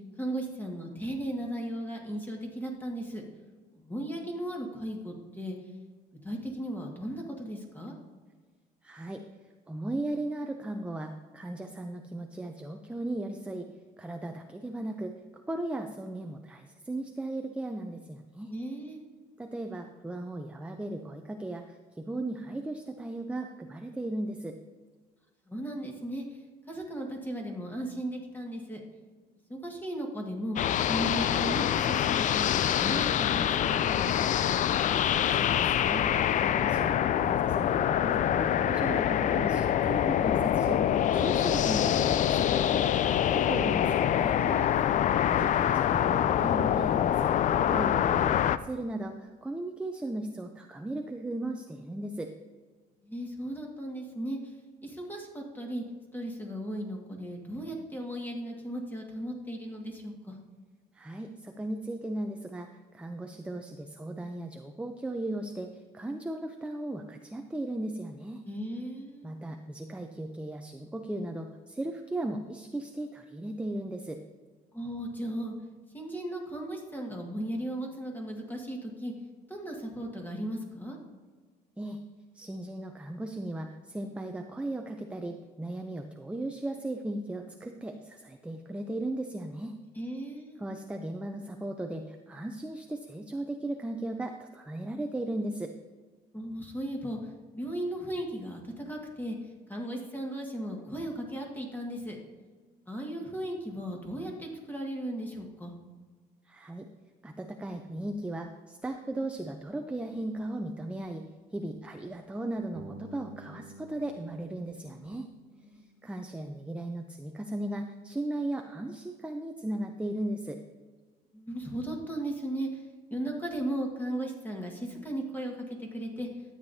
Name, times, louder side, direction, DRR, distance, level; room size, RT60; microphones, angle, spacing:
voice 1, 0.2-3.2 3.7-5.6 6.2-8.0 18.5-19.0 25.5-26.3 26.7-28.8 29.5-30.6 30.9-34.6 44.4-45.0 53.0-54.4 54.8-55.8 56.1-60.4 68.4-69.3 74.7-75.5 75.9-79.1 79.5-81.0 90.0-90.6 96.3-97.2 97.5-99.4 99.7-102.2 102.9-105.7 115.7-115.9 121.3-122.7 123.1-126.3, right 1 dB, 10° left, 0 dB, 1.8 m, -36 dB
voice 2, 8.8-9.2 9.7-13.7 14.0-15.2 15.5-18.5 19.4-24.6 35.3-36.1 36.3-44.4 45.3-47.3 47.6-52.3 60.9-68.4 69.2-74.2 81.8-82.0 82.3-89.8 90.6-95.7 106.5-106.9 107.2-111.3 111.5-115.3 116.0-120.6, right 1 dB, 5° right, 5 dB, 0.5 m, -36 dB
sound 1, 30.6-48.6, left 10 dB, 50° left, 0.4 m, -25 dB
Bass guitar, 112.7-116.7, right 2 dB, 85° right, 1.6 m, -50 dB
12.5 x 8.8 x 2.8 m, 1.4 s
cardioid pair, 110°, 17 cm